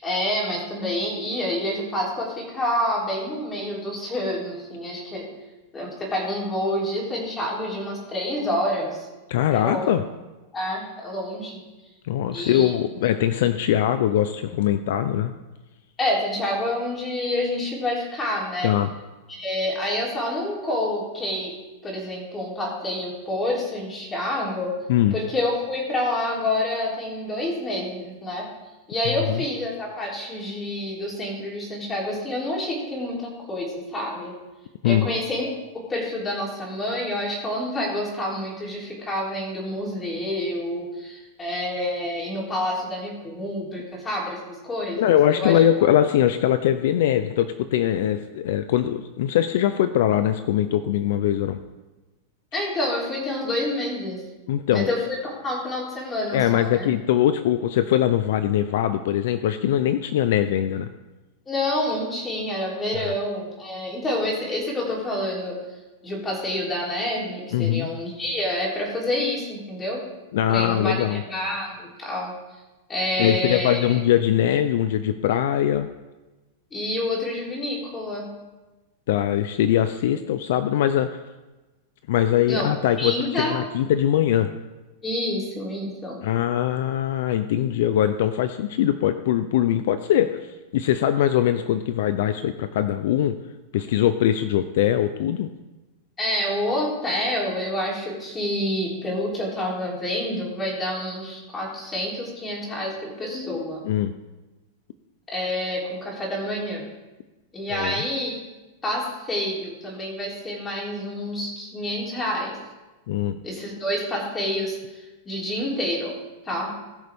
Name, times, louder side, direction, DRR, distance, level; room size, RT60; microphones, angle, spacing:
voice 1, 0.0-5.2 5.7-9.1 9.5-9.9 10.5-11.6 12.3-13.1 16.0-18.7 19.3-21.5 21.8-24.8 25.1-28.5 28.9-34.4 34.8-35.5 35.9-45.6 52.5-54.2 54.7-56.9 61.4-65.6 66.0-70.0 70.5-72.3 72.9-74.0 76.7-78.3 82.5-82.7 83.0-83.6 85.0-86.2 96.2-103.8 105.3-106.8 107.5-108.4 108.8-112.6 113.4-116.1 116.4-116.7, left 1 dB, 15° left, -3 dB, 3.5 m, -28 dB
voice 2, 9.3-10.0 12.0-15.3 18.6-18.9 24.9-25.2 29.3-29.4 34.8-35.1 45.0-51.6 54.5-54.9 56.3-60.9 63.0-63.1 67.5-67.9 70.3-71.2 73.2-75.9 79.1-81.2 82.1-84.5 86.2-93.4 93.7-95.5 103.8-104.1 107.7-108.0 113.1-113.3, left 11 dB, 60° left, 10 dB, 0.6 m, -22 dB
20.0 x 6.7 x 3.7 m, 1.1 s
supercardioid pair, 160°, 0 cm